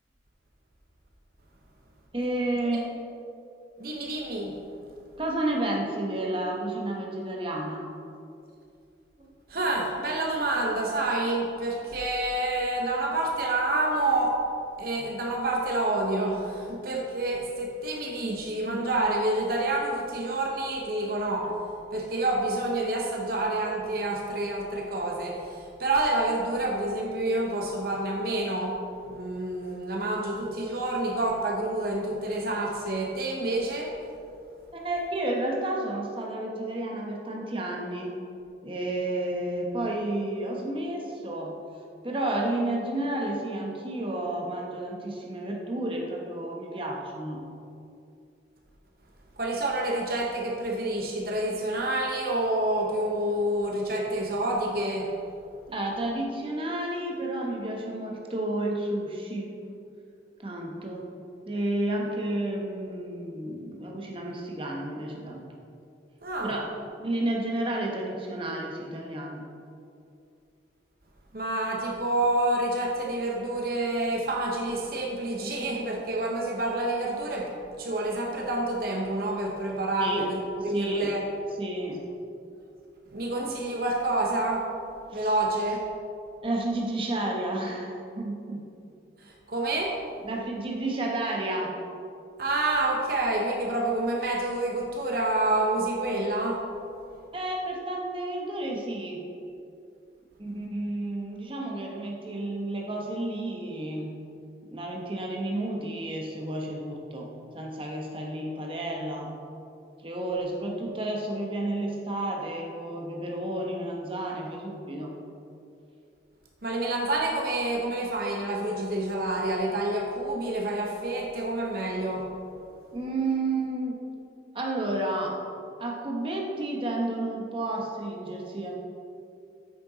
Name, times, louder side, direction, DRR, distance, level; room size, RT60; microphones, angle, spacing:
voice 1, 2.1-2.9 5.2-7.9 18.2-18.4 34.7-38.1 38.6-41.5 42.0-47.4 55.7-59.5 60.4-61.0 61.5-65.4 66.4-66.7 67.0-69.4 80.0-80.3 80.7-81.1 81.6-82.0 85.1-85.3 86.4-88.6 90.2-91.7 97.3-99.2 100.4-104.1 104.7-107.3 107.5-109.3 110.0-115.1 122.9-124.0 124.5-125.4 125.8-128.7, right 1 dB, 30° right, -1 dB, 1.0 m, -31 dB
voice 2, 3.8-4.6 9.5-14.4 14.8-21.5 21.9-28.8 29.1-33.9 49.4-55.1 66.2-66.5 71.3-77.5 77.8-81.2 83.1-84.7 85.1-85.9 89.2-90.0 92.4-96.6 116.6-122.3, right 2 dB, 55° right, 0 dB, 0.8 m, -28 dB
8.8 x 6.6 x 4.0 m, 2.5 s
head